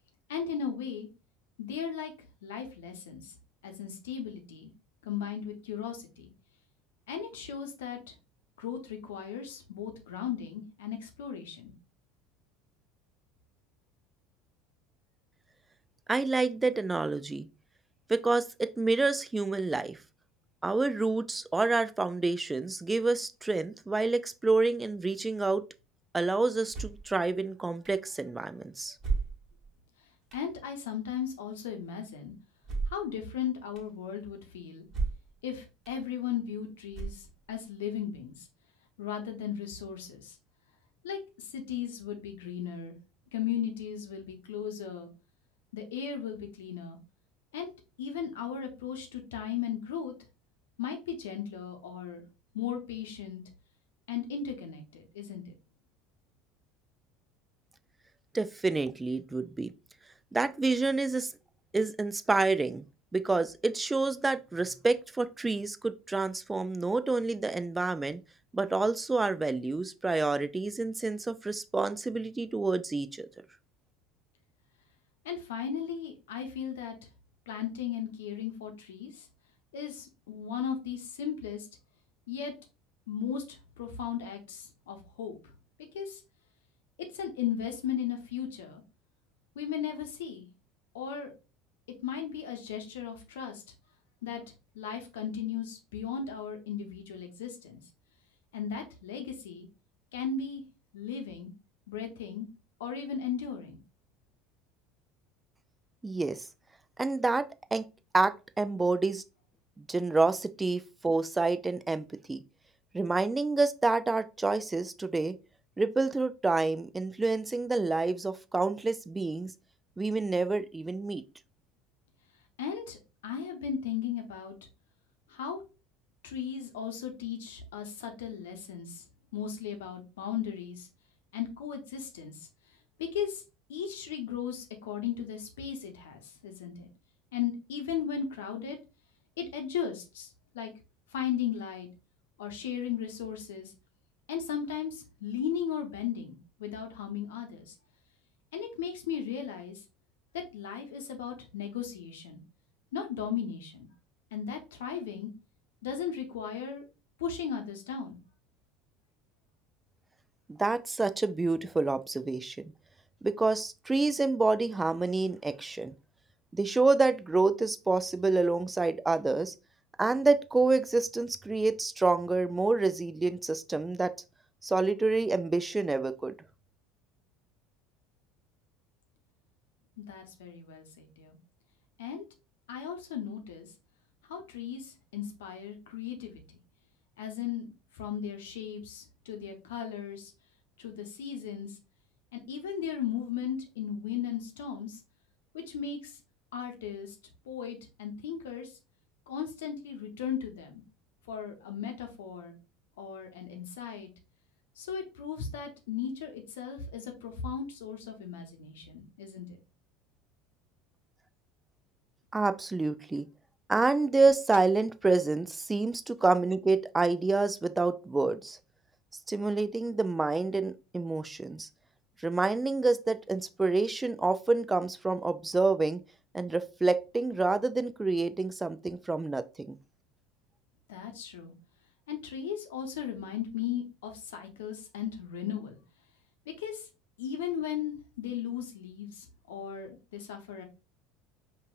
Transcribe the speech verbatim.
And in a way, they are like life lessons, as in stability combined with curiosity. And it shows that growth requires both grounding and exploration. I like that analogy because it mirrors human life. Our roots or our foundations give us strength while exploring and reaching out allows us to thrive in complex environments. And I sometimes also imagine how different our world would feel if everyone viewed trees as living beings rather than resources. Like cities would be greener, communities will be closer, the air will be cleaner, and even our approach to time and growth might be gentler or more patient and interconnected, isn't it? Definitely, it would be. That vision is, is inspiring because it shows that respect for trees could transform not only the environment but also our values, priorities, and sense of responsibility towards each other. And finally, I feel that planting and caring for trees is one of the simplest yet most profound acts of hope because it's an investment in a future we may never see, or it might be a gesture of trust that life continues beyond our individual existence. And that legacy can be living, breathing, or even enduring. Yes, and that ac- act embodies generosity, foresight, and empathy, reminding us that our choices today ripple through time, influencing the lives of countless beings we may never even meet. And I have been thinking about how trees also teach us subtle lessons, mostly about boundaries and coexistence, because each tree grows according to the space it has, isn't it? And even when crowded, it adjusts, like finding light or sharing resources, and sometimes leaning or bending without harming others. And it makes me realize that life is about negotiation, not domination, and that thriving doesn't require pushing others down. That's such a beautiful observation because trees embody harmony in action. They show that growth is possible alongside others and that coexistence creates stronger, more resilient system that solitary ambition ever could. That's very well said, dear. And I also notice how trees inspire creativity, as in from their shapes to their colors, to the seasons, and even their movement in wind and storms, which makes artists, poets, and thinkers constantly return to them for a metaphor or an insight. So it proves that nature itself is a profound source of imagination, isn't it? Absolutely. And their silent presence seems to communicate ideas without words, stimulating the mind and emotions, reminding us that inspiration often comes from observing and reflecting rather than creating something from nothing. That's true. And trees also remind me of cycles and renewal because even when they lose leaves or they suffer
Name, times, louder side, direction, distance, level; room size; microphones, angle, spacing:
voice 1, 0.3-1.1 1.6-2.1 2.4-3.3 3.6-4.7 5.0-6.3 7.1-8.1 8.6-11.7 30.3-32.3 32.9-34.8 35.4-38.5 39.0-40.4 41.0-43.0 43.3-45.1 45.7-47.0 47.5-47.7 48.0-50.1 50.8-52.2 52.5-53.4 54.1-55.5 75.2-77.0 77.5-79.3 79.7-81.7 82.3-82.5 83.1-85.3 85.9-86.2 87.1-88.8 89.6-90.5 90.9-91.3 92.0-93.6 94.2-94.4 94.7-97.8 98.5-99.7 100.1-100.6 100.9-101.5 101.9-102.5 102.8-103.8 122.6-124.5 125.3-125.6 126.2-129.0 129.3-130.9 131.3-132.5 133.0-133.4 133.7-136.9 137.3-138.8 139.4-140.3 140.5-140.7 141.1-141.9 142.4-143.7 144.3-147.7 148.5-149.8 150.3-152.4 152.9-153.9 154.3-155.3 155.8-156.8 157.2-158.2 180.0-181.4 182.0-182.2 182.7-183.7 184.3-186.4 187.2-187.7 187.9-190.3 190.8-191.8 192.3-195.0 195.5-196.1 196.5-197.2 197.5-198.7 199.3-200.8 201.3-202.5 203.0-204.1 204.8-209.5 230.9-231.5 232.1-235.8 236.6-236.9 237.2-240.6, left 8 dB, 70° left, 0.8 m, -36 dB
voice 2, 16.1-17.5 18.1-20.0 20.6-25.6 26.1-29.0 58.3-59.7 60.3-61.3 61.7-62.8 63.1-68.2 68.5-73.3 106.0-106.4 107.0-107.9 108.1-109.2 109.8-112.4 112.9-115.4 115.8-119.5 120.0-121.2 160.5-162.7 163.2-165.9 166.5-169.5 170.0-174.1 174.6-176.3 212.3-213.3 213.7-218.6 219.3-221.7 222.2-226.0 226.3-229.8, right 3 dB, 15° right, 0.4 m, -28 dB
sound 1, 26.7-27.1 27.8-27.9 29.0-29.7 30.3-30.5 32.6-33.1 33.8-33.9 34.9-35.4 35.8-35.9 36.9-37.5, right 4 dB, 35° right, 1.4 m, -33 dB
5.3 x 2.5 x 2.3 m
figure-of-eight pair, 70°, 0 cm